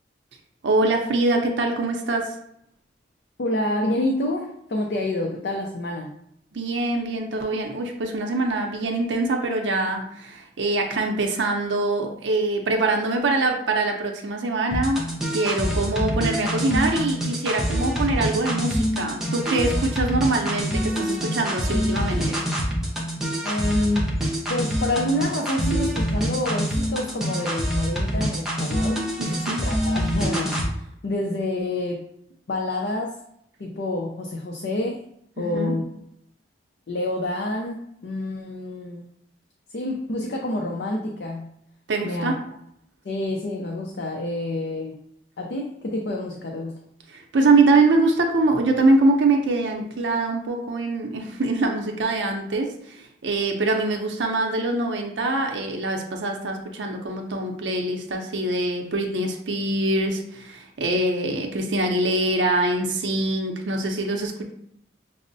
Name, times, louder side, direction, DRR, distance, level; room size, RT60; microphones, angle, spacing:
voice 1, 0.6-2.4 6.5-15.0 15.3-22.4 29.2-29.6 35.4-35.7 41.9-42.3 47.1-64.4, right 2 dB, 85° right, 2 dB, 0.5 m, -23 dB
voice 2, 3.4-6.1 23.4-24.2 24.5-32.0 32.5-33.2 33.6-35.0 35.4-35.9 36.9-39.0 39.7-41.5 42.0-42.3 43.0-45.0 45.4-46.8, left 1 dB, 60° left, 1 dB, 0.4 m, -28 dB
sound 1, 14.7-30.7, equal, 5° right, 0.5 m, -26 dB
6.0 x 2.0 x 2.6 m, 0.75 s
head